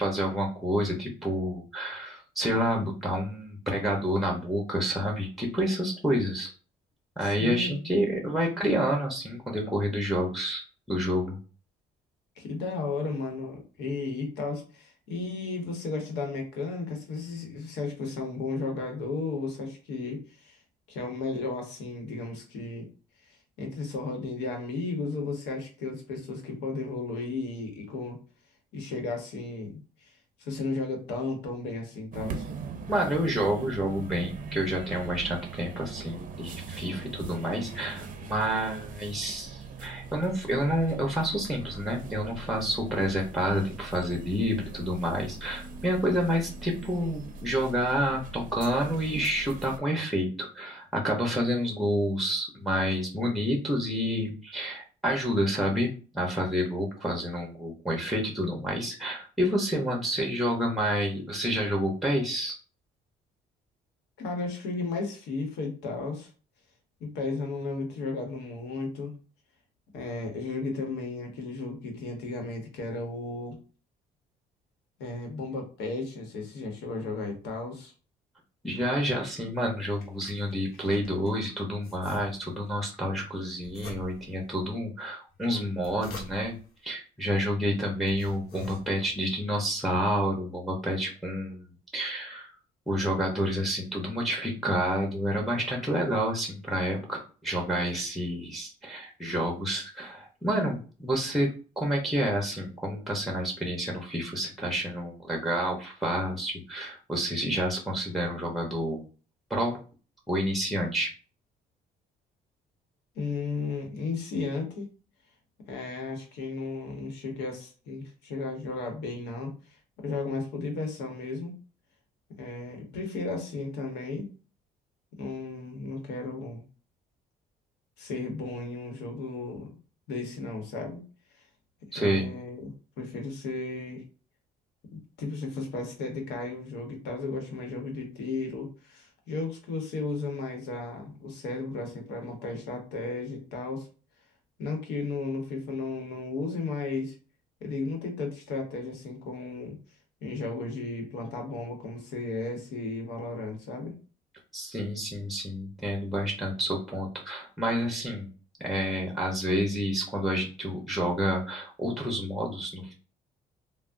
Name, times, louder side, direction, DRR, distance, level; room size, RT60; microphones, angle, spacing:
voice 1, 0.0-6.5 7.2-10.6 10.9-11.4 32.9-62.6 78.6-86.6 86.8-92.5 92.9-109.0 109.5-109.8 110.3-111.1 131.9-132.3 154.5-158.3 158.6-162.9, equal, ahead, 0 dB, 0.8 m, -29 dB
voice 2, 7.2-7.7 12.4-20.6 20.9-22.9 23.3-28.2 28.7-29.8 30.4-32.4 64.2-66.3 67.0-69.1 69.9-73.6 75.0-77.9 113.1-114.9 115.7-119.5 120.0-121.6 122.4-124.3 125.2-126.6 128.0-129.8 130.1-131.0 132.0-134.0 134.9-143.9 144.6-147.1 147.6-149.8 150.2-153.9, left 3 dB, 90° left, 3 dB, 0.9 m, -34 dB
sound 1, 32.1-49.8, right 4 dB, 50° right, 0.5 m, -41 dB
sound 2, 79.6-81.4 81.8-82.7 83.6-84.4 85.6-86.7 87.4-87.5 87.9-89.3, left 1 dB, 65° left, 0.9 m, -45 dB
3.4 x 2.0 x 2.5 m, 0.36 s
cardioid pair, 110°, 17 cm